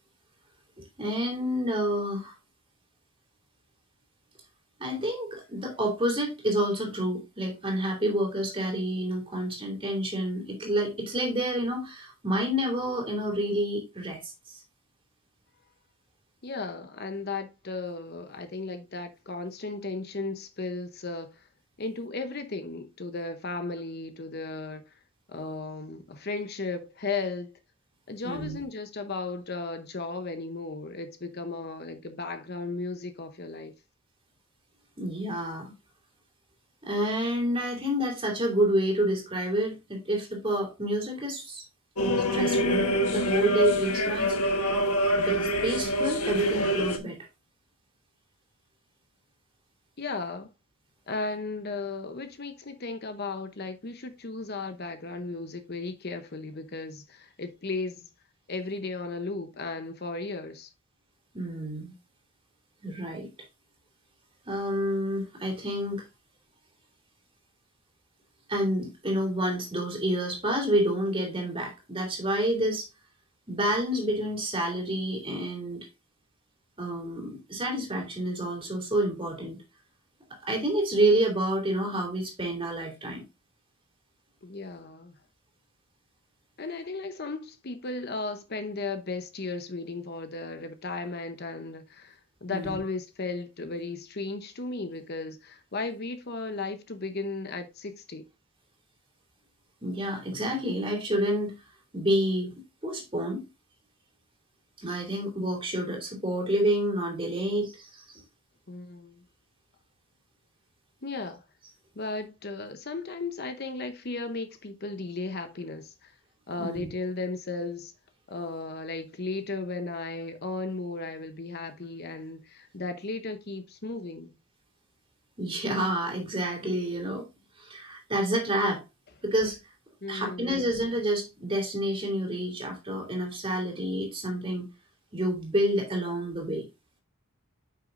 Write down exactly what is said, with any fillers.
And uh, I think the opposite is also true. Like unhappy workers carry, you know, constant tension. It like it's like their, you know, mind never, you know, really rests. Yeah, and that uh, I think like that constant tension spills uh, into everything, to their family, to their um, friendship, health. A job Hmm. isn't just about a job anymore. It's become a like a background music of your life. Yeah. And I think that's such a good way to describe it. It- If the per- music is stressful, the whole day feels noisy. If it is peaceful, everything flows better. Yeah, and uh, which makes me think about like we should choose our background music very carefully because it plays every day on a loop and for years. Hmm. Right. Um, I think, and you know, once those years pass, we don't get them back. That's why this balance between salary and um, satisfaction is also so important. I think it's really about you know how we spend our lifetime. Yeah. And I think like some people uh, spend their best years waiting for their retirement, and that Hmm. always felt very strange to me because why wait for life to begin at sixty? Yeah, exactly. Life shouldn't be postponed. I think work should support living, not delay it. Hmm. Yeah, but uh, sometimes I think like fear makes people delay happiness. Uh, they Hmm. tell themselves, uh, like later when I earn more, I will be happy, and that later keeps moving. Yeah, exactly. You know, that's the trap because happiness Hmm. isn't a just destination you reach after enough salary. It's something you build along the way.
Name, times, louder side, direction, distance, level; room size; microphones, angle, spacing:
voice 1, 1.0-2.3 4.8-14.6 28.2-28.6 35.0-35.7 36.8-41.7 42.2-44.4 45.2-47.2 61.3-61.9 62.8-63.3 64.4-66.0 68.5-72.9 73.5-75.9 76.8-79.6 80.3-83.2 92.5-92.8 99.8-101.6 101.9-102.5 102.8-103.4 104.8-108.2 116.6-116.9 125.4-127.2 127.6-128.8 129.2-129.6 130.1-134.7 135.1-136.7, right 1 dB, 25° right, 2.7 m, -29 dB
voice 2, 16.4-21.5 21.8-25.0 25.3-27.6 28.1-33.7 50.0-50.5 51.1-58.1 58.5-60.7 84.4-85.1 86.6-98.2 108.7-109.2 111.0-111.4 112.0-116.2 116.5-117.9 118.3-124.3 130.0-130.6, left 3 dB, 45° left, 0.8 m, -35 dB
sound 1, 42.0-47.0, equal, 85° left, 1.4 m, -25 dB
9.1 x 6.1 x 2.5 m
head